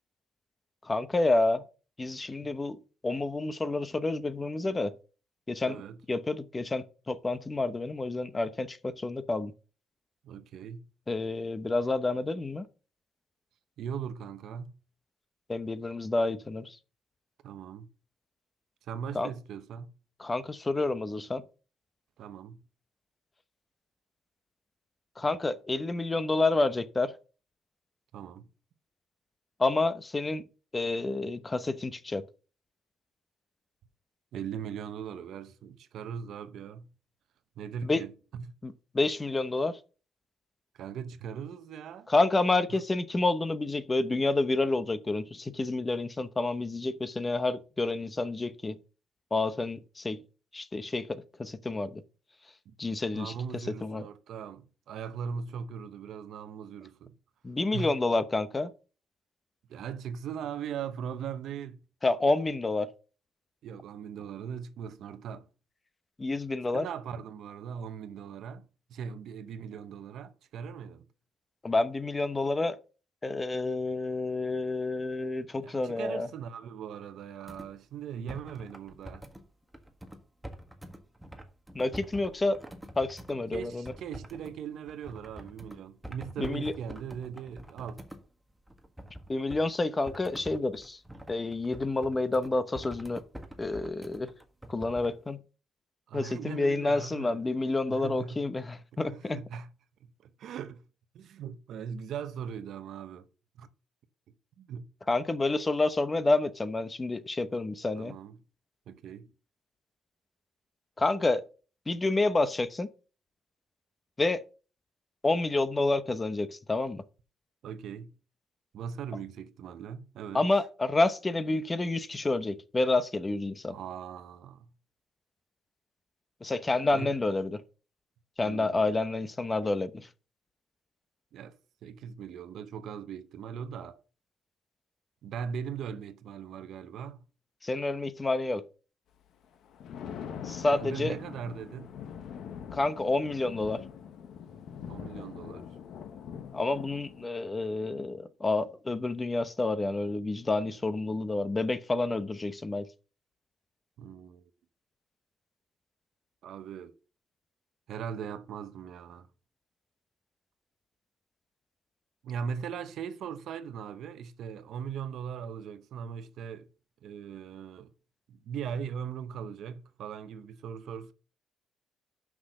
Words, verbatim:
Kanka ya biz şimdi bu o mu bu mu soruları soruyoruz birbirimize de. Geçen Evet. yapıyorduk. Geçen toplantım vardı benim. O yüzden erken çıkmak zorunda kaldım. Okey. Ee, biraz daha devam edelim mi? İyi olur kanka. Hem birbirimizi daha iyi tanırız. Tamam. Sen başla Kan- istiyorsan. Kanka soruyorum hazırsan. Tamam. Kanka elli milyon dolar verecekler. Tamam. Ama senin ee, kasetin çıkacak. elli milyon doları versin. Çıkarırız abi ya. Nedir Be ki? beş milyon dolar. Kanka çıkarırız ya. Kanka ama herkes senin kim olduğunu bilecek. Böyle dünyada viral olacak görüntü. sekiz milyar insan tamam izleyecek ve seni her gören insan diyecek ki aa sen şey, işte şey ka- kasetin vardı. Cinsel ilişki Namımız kasetin yürüsün var. ortağım. Ayaklarımız çok yürüdü. Biraz namımız yürüsün. Bir milyon dolar kanka. Ya çıksın abi ya. Problem değil. Ha, on bin dolar. Yok on bin dolara da çıkmasın ortağım. yüz bin Sen ne dolar. yapardın bu arada on bin dolara? Şey bir, bir milyon dolara çıkarır mıydın? Ben bir milyon dolara eee, çok Ya zor ya. çıkarırsın abi bu arada ya. Şimdi yeme beni burada. Nakit mi yoksa taksitle mi ödüyorlar Keş, onu? keş direkt eline veriyorlar abi bir milyon. Bir mister Beast milyon, geldi dedi al. bir milyon say kanka şey deriz. E, yedim malı meydanda atasözünü eee kullanaraktan kasetim Aynen öyle yayınlansın abi. ben. Bir milyon dolar okeyim. Evet, güzel soruydu ama abi. Kanka böyle sorular sormaya devam edeceğim. Ben şimdi şey yapıyorum bir saniye. Tamam. Okey. Kanka bir düğmeye basacaksın ve on milyon dolar kazanacaksın, tamam mı? Okey. Basarım yüksek ihtimalle. Evet. Ama rastgele bir ülkede yüz kişi ölecek ve rastgele yüz insan. Aa. Mesela kendi Ne? annen de ölebilir. Kendi Hmm. ailenden insanlar da ölebilir. Ya sekiz milyon da çok az bir ihtimal o da. Ben benim de ölme ihtimalim var galiba. Senin ölme ihtimalin yok. Ne, ne Sadece kadar dedin? kanka on milyon dolar. on milyon dolar. Ama bunun eee, a- öbür dünyası da var, yani öyle vicdani sorumluluğu da var. Bebek falan öldüreceksin belki. Hmm. Abi herhalde yapmazdım ya. Ya mesela şey sorsaydın abi işte on milyon dolar alacaksın ama işte eee, bir ay ömrün kalacak falan gibi bir soru sor.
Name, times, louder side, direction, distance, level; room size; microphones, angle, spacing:
voice 1, 0.8-1.6 2.0-5.0 5.5-5.8 6.1-9.5 11.1-12.7 15.5-16.8 19.1-19.3 20.2-21.4 25.2-27.2 29.6-30.4 30.7-32.2 37.8-38.0 38.6-39.8 42.1-48.8 49.3-50.2 50.5-52.0 52.8-53.3 53.8-54.0 57.4-58.7 62.0-62.9 66.2-66.9 71.6-72.8 73.2-76.3 81.7-82.6 83.0-83.8 86.4-86.7 89.3-91.0 91.3-93.2 93.6-94.3 94.7-95.4 96.1-99.4 105.1-108.1 111.0-111.4 111.9-112.9 114.2-114.4 115.2-117.0 120.3-123.7 126.4-127.6 128.4-130.1 137.6-138.6 140.4-141.2 142.7-143.8 146.5-152.9, left 2 dB, 25° left, 0.8 m, -29 dB
voice 2, 5.6-6.0 10.2-10.9 13.8-14.8 17.4-17.9 18.8-19.9 22.2-22.6 28.1-28.5 34.3-36.9 37.6-38.6 40.7-42.1 42.7-42.8 52.7-52.8 53.1-57.1 57.7-58.0 59.7-61.8 63.6-65.5 66.6-71.0 75.6-79.3 83.5-88.1 96.1-97.4 97.9-98.4 98.9-99.7 100.0-100.8 101.1-103.3 103.6-103.7 104.6-104.9 107.9-108.4 108.9-109.3 117.6-118.1 118.7-120.5 123.7-124.7 126.9-127.1 128.4-128.9 131.3-131.6 131.8-134.0 135.2-137.2 140.7-141.9 144.9-145.7 154.0-154.5 156.4-156.9 157.9-159.3 162.2-166.7 167.0-167.9 168.3-171.1, right 7 dB, 75° right, 0.8 m, -39 dB
sound 1, 77.5-77.7 78.3-79.4 79.7-84.5 84.9-85.8 86.0-88.2 88.7-89.6 90.0-95.1, right 1 dB, 10° right, 1.5 m, -46 dB
Thunder, 139.5-147.3, left 8 dB, 75° left, 1.2 m, -43 dB
6.1 x 6.0 x 6.5 m
cardioid pair, 90°, 0 cm